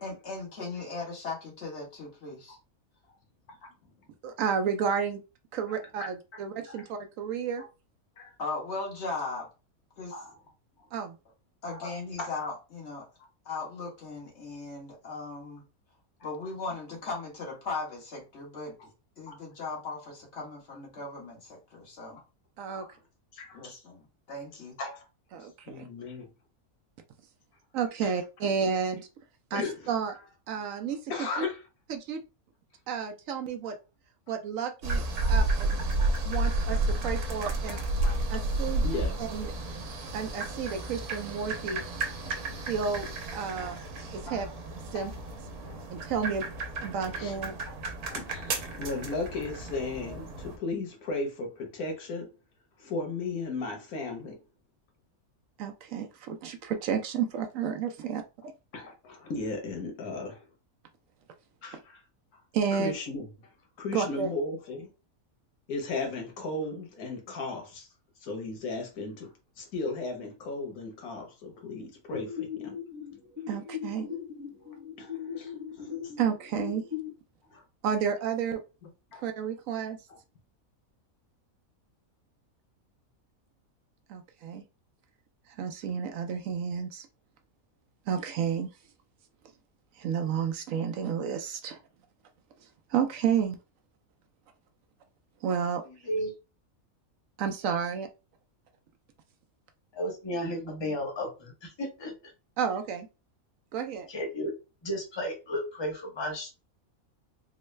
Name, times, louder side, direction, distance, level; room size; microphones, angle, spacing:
voice 1, 0.0-2.6 8.4-9.5 10.0-10.1 11.6-13.1 13.4-15.6 16.2-18.9 19.2-22.2 23.5-24.8, left 3 dB, 50° left, 1.6 m, -38 dB
voice 2, 4.2-5.2 5.5-7.6 10.9-11.2 22.6-22.8 25.3-25.9 27.7-29.1 29.5-30.1 30.5-31.0 31.4-31.5 31.9-32.2 32.9-33.7 34.3-35.0 35.3-35.8 36.2-37.8 38.3-38.8 39.2-39.5 40.1-41.8 42.7-43.8 44.1-44.5 44.9-45.1 45.9-46.5 46.8-47.6 55.6-58.2 62.5-62.9 63.9-64.3 73.5-74.1 76.2-76.8 77.8-78.6 79.1-80.0 84.1-84.6 85.6-87.1 88.1-88.7 90.0-91.8 92.9-93.6 95.4-95.8 97.4-98.1 102.6-103.1 103.7-104.1, right 7 dB, 70° right, 0.9 m, -31 dB
voice 3, 23.3-23.8 24.8-25.1 25.7-26.3 28.0-28.1 29.5-29.9 31.1-31.6 35.2-35.3 36.0-36.1 37.0-37.4 37.7-38.4 38.8-39.2 43.6-43.7 44.3-44.4 44.9-45.0 45.7-45.8 47.0-47.3 48.1-52.3 52.8-54.4 58.7-60.4 61.6-62.0 62.8-63.3 63.8-64.9 65.7-67.9 68.2-72.7 75.0-76.1 77.5-77.6 79.1-79.2 80.1-80.2, left 3 dB, 85° left, 1.5 m, -36 dB
sound 1, 34.8-50.6, right 2 dB, 90° right, 1.3 m, -32 dB
sound 2, 72.1-77.1, left 9 dB, 10° right, 0.7 m, -39 dB
voice 4, 99.9-102.1 104.1-104.5 104.8-106.5, equal, 25° left, 0.7 m, -33 dB
3.8 x 2.1 x 3.2 m
omnidirectional pair, 1.5 m